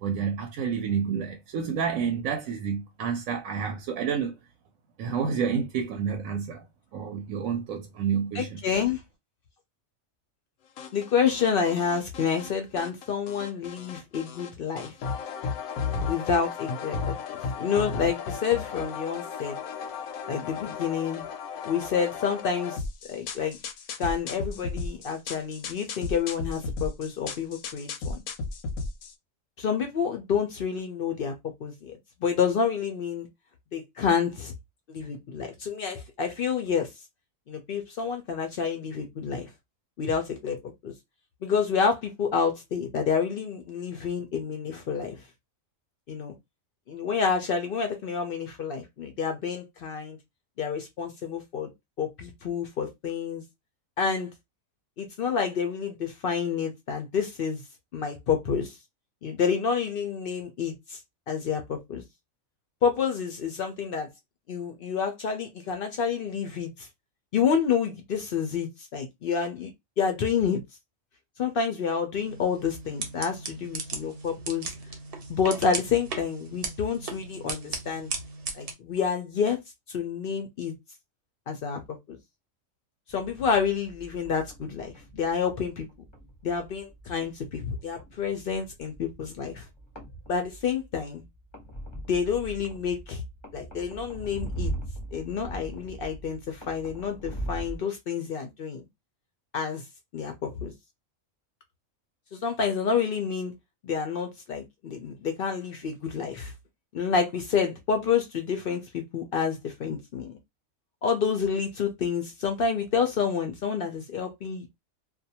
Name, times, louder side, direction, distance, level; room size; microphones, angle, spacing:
voice 1, 0.0-4.4 5.0-6.6 6.9-8.6, right 7 dB, 80° right, 1.0 m, -29 dB
voice 2, 8.3-9.0 10.9-14.9 16.1-17.0 17.6-19.6 20.3-21.2 21.6-22.8 23.1-23.6 24.0-28.2 29.6-31.3 31.6-33.3 33.7-34.5 34.9-36.9 37.5-39.5 40.0-40.6 40.8-40.9 41.4-45.2 46.1-46.3 46.9-50.2 50.6-51.7 52.0-53.4 54.0-54.3 55.0-57.6 57.9-58.8 59.2-61.0 61.3-62.0 62.8-64.1 64.5-66.9 67.3-69.7 70.0-70.6 71.4-74.7 75.3-78.1 78.5-79.6 79.9-80.7 81.5-82.2 83.1-85.9 86.4-89.6 90.3-91.2 92.1-93.2 93.5-94.7 95.1-98.8 99.5-99.8 100.1-100.7 102.3-103.5 103.8-106.5 106.9-110.4 111.0-114.8, left 6 dB, 65° left, 0.5 m, -28 dB
sound 1, 10.8-12.5 12.8-14.5 14.8-29.1, left 5 dB, 90° left, 1.0 m, -35 dB
sound 2, 72.2-78.7, right 4 dB, 55° right, 0.8 m, -37 dB
sound 3, 83.1-97.8, right 1 dB, 25° left, 0.6 m, -40 dB
2.5 x 2.2 x 2.7 m
omnidirectional pair, 1.4 m